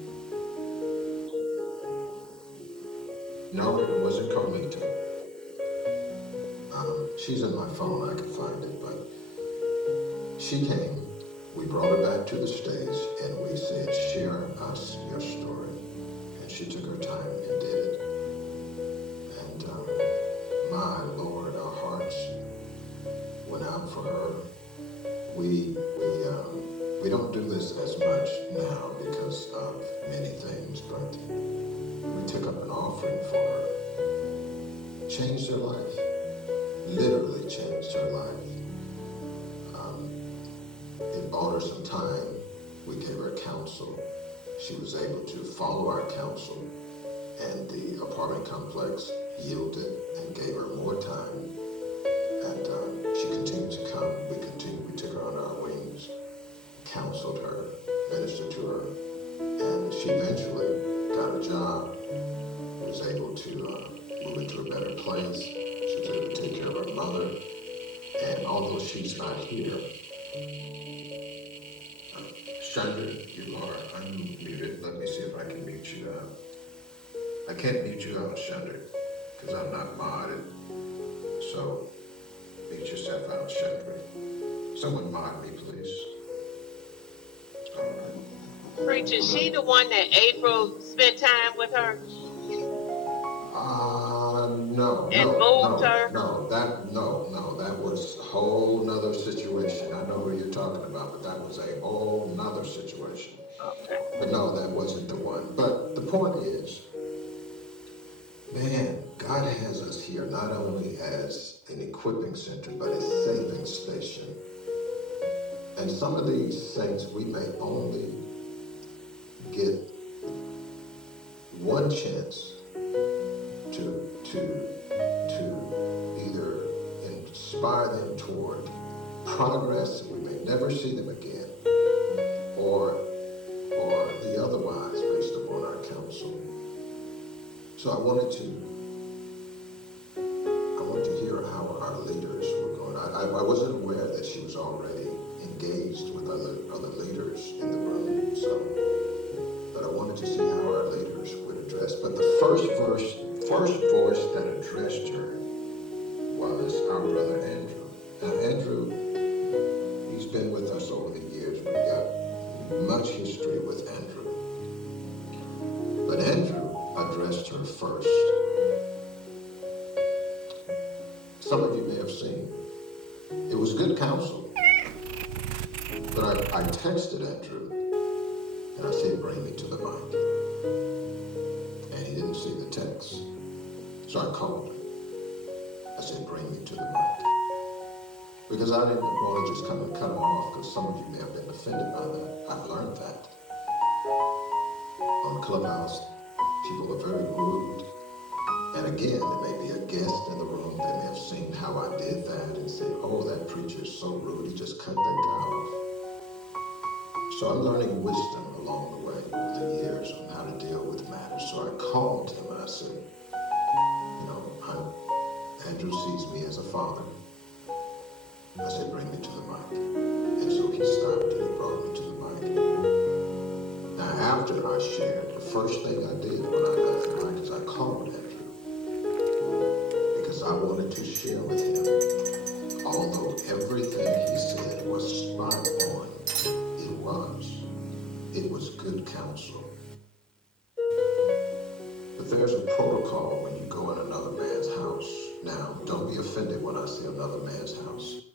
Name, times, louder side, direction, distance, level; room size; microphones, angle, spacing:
voice 1, 0.3-2.1 3.7-4.5 4.8-5.2 5.6-6.5 6.8-7.1 7.9-8.1 9.4-10.3 11.8-12.5 12.9-13.1 13.4-14.3 15.2-15.6 17.0-18.5 18.8-19.0 19.9-20.8 21.8-22.4 23.1-23.2 24.1-24.3 25.0-25.2 25.8-26.4 26.8-27.2 27.8-28.8 29.1-29.3 29.5-30.2 31.3-32.3 33.0-34.7 35.0-35.2 35.8-37.2 37.7-38.3 39.2-39.3 41.0-41.2 42.0-42.2 49.1-49.3 49.8-50.3 51.8-53.7 54.0-54.4 57.9-58.5 58.9-59.0 59.4-61.6 62.1-62.4 62.8-62.9 64.1-64.2 65.1-65.2 65.6-66.5 68.1-68.4 75.0-75.3 77.1-77.4 78.9-79.1 79.5-79.7 81.2-81.5 83.1-83.8 84.4-84.5 87.8-87.9 88.8-89.6 90.4-90.6 92.5-93.5 95.3-95.6 99.6-99.9 103.9-104.4 105.9-106.1 107.0-107.1 112.9-113.5 114.7-114.9 115.2-115.5 116.8-116.9 121.7-122.1 122.8-124.0 124.4-126.2 126.6-126.9 127.5-127.7 129.3-129.4 131.7-132.6 133.0-134.5 134.9-135.7 140.2-141.4 142.1-142.7 143.2-143.4 146.0-146.4 147.6-149.7 150.2-151.0 151.7-155.5 155.9-157.6 158.2-158.5 158.9-160.1 160.6-161.0 161.7-162.5 162.7-163.0 163.4-163.7 164.3-164.6 165.6-167.2 168.0-168.9 169.6-170.4 170.7-170.9 171.5-171.9 173.3-173.6 177.7-178.4 178.8-179.2 180.1-181.6 182.2-182.3 185.9-186.0 186.8-187.7 189.0-190.5 190.8-190.9 191.7-192.2 193.5-194.7 195.0-195.3 195.6-196.1 196.4-196.8 197.1-197.6 198.3-198.9 199.2-199.5 200.1-200.2 200.8-201.1 201.9-202.1 202.8-203.0 205.0-206.0 206.5-207.5 208.1-208.3 208.7-208.8 209.3-210.0 211.3-211.5 211.8-212.1 213.3-214.1 215.1-215.3 215.9-216.1 216.8-216.9 217.7-217.9 218.6-218.9 219.7-222.1 222.4-225.2 225.5-225.7 226.4-227.9 228.7-230.7 231.5-233.3 233.9-235.9 236.4-236.8 240.8-241.6 242.7-243.4 244.4-244.9, left 2 dB, ahead, 0.9 m, -29 dB
voice 2, 3.5-4.9 6.7-9.4 10.4-11.1 11.5-15.8 16.3-17.9 19.3-20.0 20.6-22.3 23.5-24.5 25.3-26.6 27.0-31.1 32.1-33.7 35.1-36.0 36.8-38.4 39.7-40.1 41.1-42.4 42.9-44.0 44.6-46.6 47.4-51.5 52.4-56.1 56.8-57.8 58.1-58.9 59.6-60.8 61.1-61.9 62.8-65.5 65.9-67.3 68.2-69.9 72.1-72.3 72.6-76.3 77.5-78.8 79.4-80.4 81.4-81.8 82.7-83.7 84.7-86.1 87.7-88.1 93.5-103.9 104.2-106.8 108.1-108.2 108.5-114.4 115.8-118.2 119.4-119.8 121.5-122.5 123.7-124.7 125.3-125.7 126.2-126.7 127.0-128.7 129.2-131.5 132.6-133.0 133.8-136.4 137.8-138.6 140.8-148.6 149.7-153.1 153.4-155.4 156.3-157.9 158.2-158.9 160.1-162.0 162.5-164.3 165.3-165.6 166.1-168.2 171.4-172.6 173.5-174.5 176.1-177.7 178.7-180.0 181.9-183.2 184.1-184.8 186.0-187.0 188.5-193.2 195.2-196.0 196.6-197.8 198.7-205.6 207.3-213.0 214.2-214.9 215.6-217.2 218.6-219.7 220.4-222.4 224.0-228.5 230.2-231.9 232.8-236.2 236.8-237.6 238.3-239.7 242.2-248.2, left 1 dB, 90° right, 4.2 m, -31 dB
sound 1, 61.3-61.5 61.8-62.4 62.8-74.7, right 3 dB, 15° right, 2.9 m, -46 dB
voice 3, 88.4-92.5 95.1-96.1 100.2-100.3 103.6-104.0, left 22 dB, 60° left, 0.6 m, -24 dB
Purr / Meow, 174.6-176.8, right 14 dB, 75° right, 0.6 m, -28 dB
sound 2, 224.5-228.4 228.7-229.4 229.9-230.0 230.7-235.1 235.5-236.0 236.3-236.9, right 8 dB, 35° right, 1.1 m, -37 dB
15.5 x 8.7 x 6.6 m
figure-of-eight pair, 50°, 48 cm